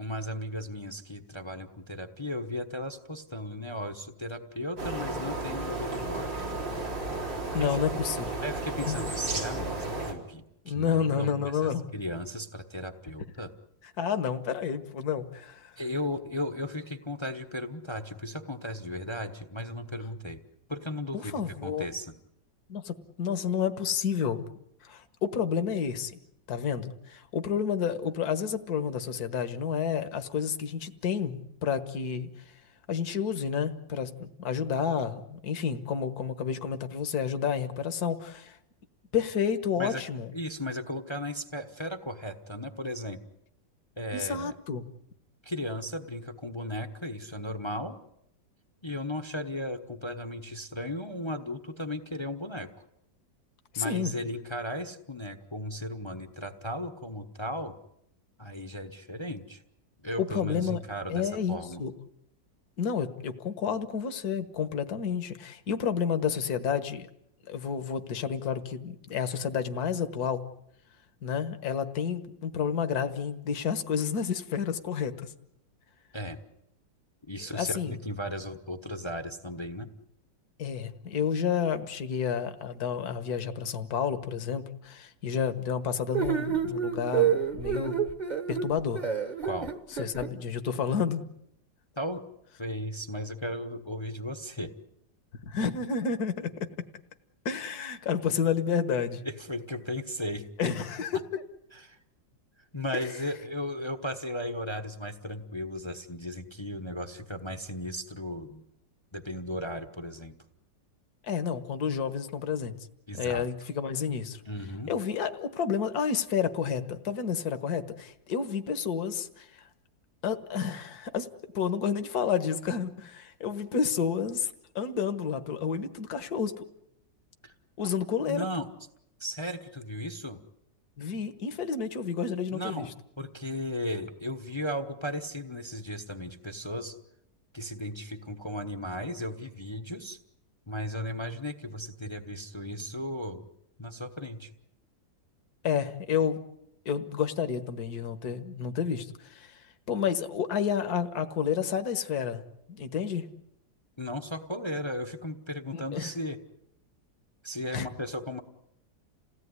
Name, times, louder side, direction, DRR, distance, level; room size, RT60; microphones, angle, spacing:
voice 1, 0.0-6.3 7.5-7.8 8.4-13.5 15.8-20.4 20.7-22.1 39.7-40.0 40.3-43.2 44.0-44.5 45.4-48.0 48.8-52.8 53.8-57.7 58.4-59.6 60.0-61.8 76.1-76.4 77.3-79.9 89.4-89.7 91.9-92.2 92.6-94.7 99.2-100.5 101.7-102.0 102.7-108.6 109.1-110.3 113.1-113.4 114.5-114.9 127.4-127.5 128.3-128.7 129.2-130.4 132.5-132.9 133.2-137.0 137.5-140.2 140.7-143.4 143.8-144.5 154.0-156.4 157.4-158.4, left 1 dB, 20° left, 9 dB, 0.9 m, -36 dB
sound 1, 4.8-10.1, right 2 dB, 85° right, 4.9 m, -33 dB
voice 2, 7.5-8.3 8.9-9.0 10.7-11.9 14.0-15.7 21.1-21.8 22.7-24.5 24.8-26.2 26.5-32.3 32.9-38.6 39.1-40.3 44.1-44.8 53.7-54.1 60.2-60.8 61.1-61.9 62.8-67.1 67.5-70.4 71.2-75.3 77.5-78.0 80.6-88.0 88.5-89.0 90.0-91.2 95.4-96.7 97.5-99.2 100.6-101.4 111.2-112.8 113.1-114.4 114.9-119.7 120.2-121.3 121.5-126.6 127.8-128.5 131.0-132.9 145.6-146.4 146.9-149.6 149.9-152.4 152.7-153.3 155.7-156.1 157.7-157.9, left 7 dB, 60° left, 9 dB, 1.8 m, -30 dB
sound 2, 86.1-90.3, right 8 dB, 25° right, 1.2 m, -28 dB
28.0 x 17.5 x 9.7 m, 0.80 s
omnidirectional pair, 1.9 m